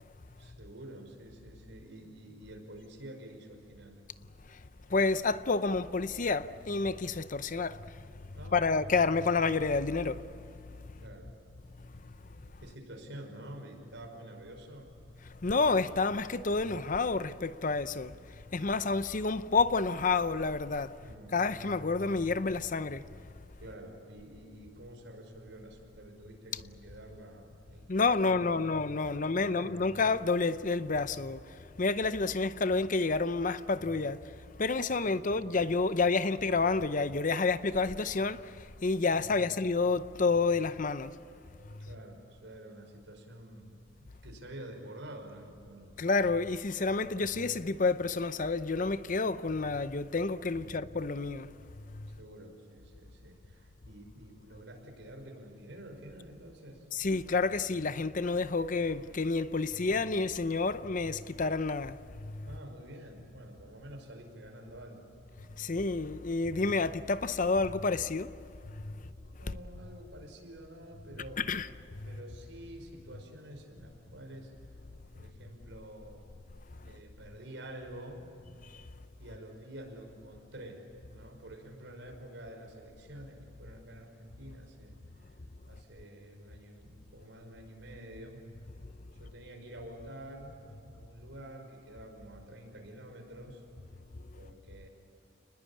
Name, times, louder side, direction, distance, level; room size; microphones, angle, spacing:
voice 1, 0.4-4.0 8.3-9.0 11.0-11.4 12.6-14.9 18.5-18.8 21.0-21.4 23.6-28.8 29.0-29.8 35.0-35.6 39.3-39.6 41.8-43.7 44.2-46.0 50.6-50.9 52.1-56.9 62.4-65.1 69.0-69.1 69.4-71.5 72.1-74.6 75.1-76.3 76.8-78.3 79.2-85.0 85.2-85.4 85.7-88.6 89.2-93.7 94.4-94.9, right 1 dB, 70° right, 5.4 m, -48 dB
voice 2, 4.9-7.8 8.5-10.2 15.4-18.1 18.5-20.9 21.3-23.0 27.9-31.4 31.8-34.2 34.6-41.1 46.0-51.5 51.9-52.1 56.9-62.5 65.6-68.3 68.8-68.9 69.4-69.5 71.4-71.7 72.0-72.2 78.7-78.8, left 3 dB, 45° left, 0.7 m, -29 dB
29.5 x 20.5 x 8.6 m
head